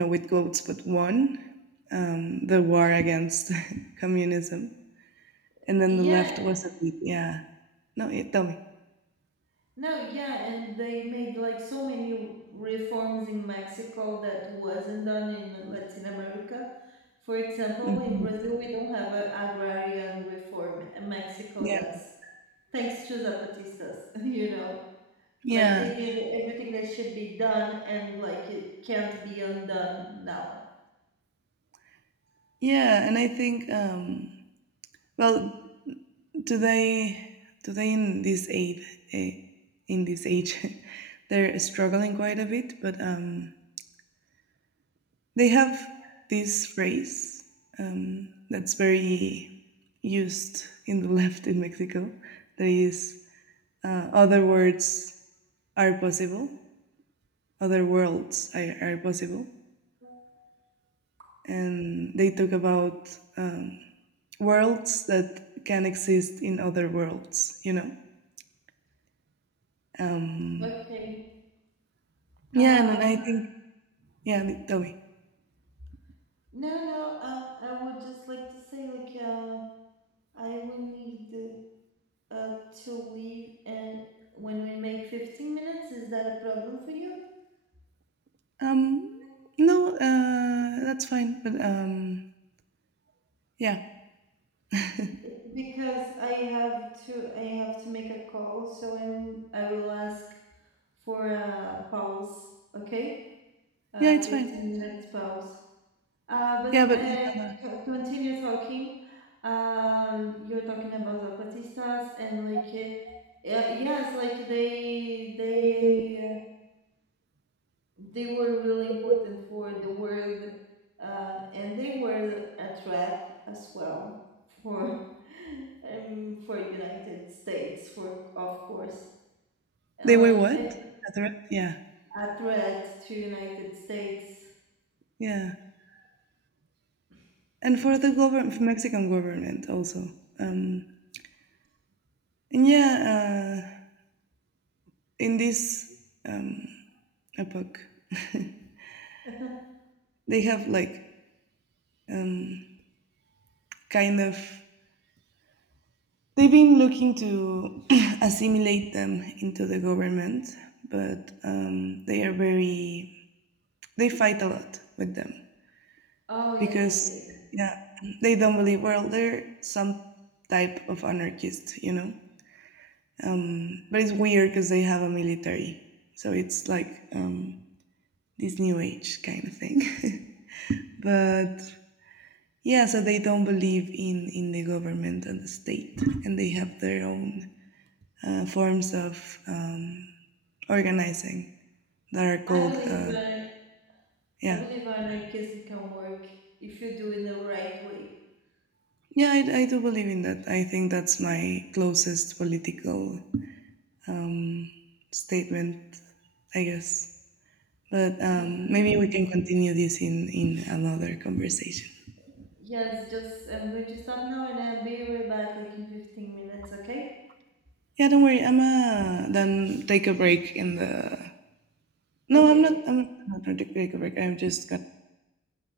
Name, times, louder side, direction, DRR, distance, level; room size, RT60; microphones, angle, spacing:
voice 1, 0.0-1.3 1.9-4.7 5.7-7.4 8.0-8.5 17.8-18.3 21.6-21.8 25.4-25.9 32.6-34.3 35.2-35.5 35.9-36.0 36.3-37.3 37.6-39.3 39.9-43.5 45.4-45.9 46.3-47.4 47.8-49.5 50.0-53.1 53.8-55.0 55.8-56.5 57.6-59.5 61.4-63.8 64.4-65.3 65.7-67.9 69.9-70.7 72.5-73.4 74.3-74.9 88.6-89.2 89.6-92.2 93.6-93.8 94.7-95.1 104.0-104.5 106.7-107.5 112.5-112.6 115.5-116.0 118.9-119.2 130.0-130.6 131.0-131.8 135.2-135.5 137.6-140.1 140.4-140.8 142.5-143.8 145.2-145.8 146.2-146.7 147.3-147.9 148.1-148.5 148.8-149.3 150.3-150.9 152.1-152.6 153.9-154.6 156.4-161.2 161.4-163.1 164.0-164.6 165.0-165.4 166.6-167.1 167.5-170.0 170.5-172.1 172.8-172.9 173.2-175.7 176.2-176.9 177.1-177.5 178.4-180.2 180.5-181.8 182.6-187.5 188.2-190.1 190.7-191.5 192.1-193.2 194.4-194.6 199.2-203.5 204.0-204.7 205.1-205.7 206.5-207.0 207.9-211.9 218.0-221.3 222.3-224.8, right 4 dB, 55° right, 13 dB, 0.5 m, -25 dB
voice 2, 5.9-6.3 9.8-16.7 17.3-21.2 21.5-21.9 22.7-24.8 25.5-30.6 60.0-60.4 70.6-71.2 72.6-73.3 76.5-78.4 78.7-79.6 80.3-81.6 82.3-84.0 84.3-87.2 95.2-100.2 101.1-102.3 102.7-103.1 103.9-104.1 104.5-105.5 106.3-112.9 113.4-116.4 118.0-120.5 121.0-123.2 123.5-124.1 124.6-125.0 125.3-127.2 127.5-129.0 130.0-130.7 132.1-134.1 149.2-149.5 166.3-167.2 192.5-193.4 194.5-196.3 196.6-198.1 208.4-208.8 212.6-217.1 222.3-222.6, right 2 dB, 90° right, -1 dB, 2.0 m, -32 dB
15.5 x 7.9 x 7.5 m, 0.97 s
head